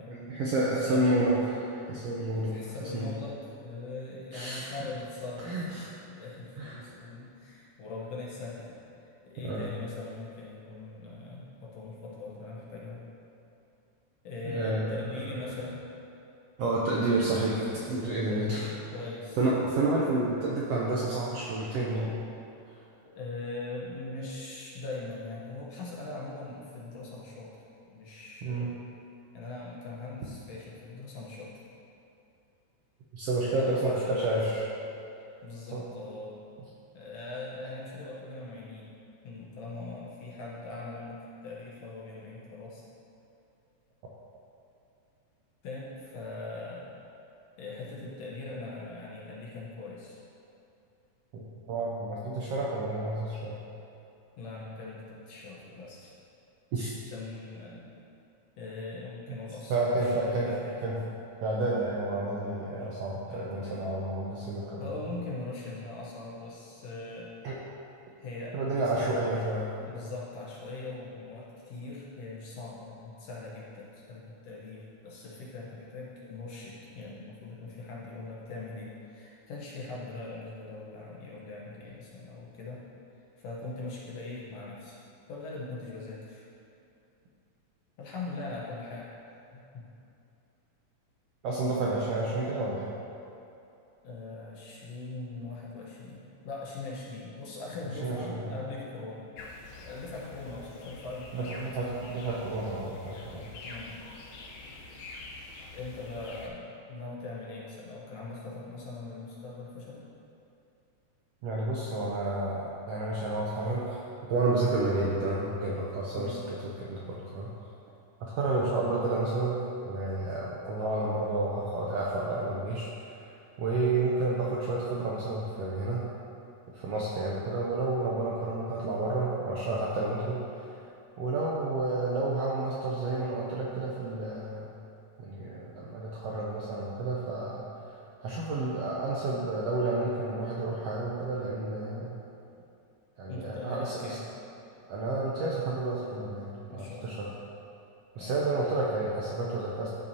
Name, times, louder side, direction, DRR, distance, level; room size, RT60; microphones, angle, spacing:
voice 1, 0.1-2.5 2.8-3.1 4.3-4.7 5.4-5.9 6.6-6.8 9.4-9.7 14.4-15.6 16.6-18.7 19.4-22.1 28.4-28.7 33.1-34.6 35.7-35.8 51.3-53.6 56.7-56.9 59.3-59.4 59.7-60.5 60.8-61.0 61.4-64.9 67.4-67.6 68.5-69.7 91.4-92.9 98.0-98.6 101.3-103.5 111.4-114.0 114.3-116.4 116.8-117.5 118.2-119.6 119.8-123.2 123.6-126.0 126.7-130.8 131.2-134.7 135.2-137.6 138.2-142.1 143.2-144.2 144.9-147.3 148.2-149.9, right 2 dB, 75° right, -4 dB, 1.4 m, -30 dB
voice 2, 0.7-1.2 2.3-13.1 14.2-15.8 18.0-19.4 19.7-19.8 21.5-22.0 23.0-27.6 27.9-28.7 29.3-31.5 33.5-34.4 35.2-36.4 36.9-39.0 39.2-42.8 45.6-47.0 47.6-50.2 54.4-56.1 57.0-57.9 58.6-60.8 62.8-64.0 64.8-67.3 68.2-69.2 69.8-82.9 83.4-85.0 85.3-86.5 88.0-89.1 89.5-89.9 94.0-99.3 99.7-101.6 103.6-104.0 105.7-110.1 116.1-116.4 143.3-144.2 146.7-147.3 148.2-148.4, left 3 dB, 70° left, -4 dB, 1.7 m, -41 dB
sound 1, 99.4-106.5, left 3 dB, 90° left, 2.3 m, -46 dB
13.5 x 5.5 x 2.7 m, 2.7 s
omnidirectional pair, 3.5 m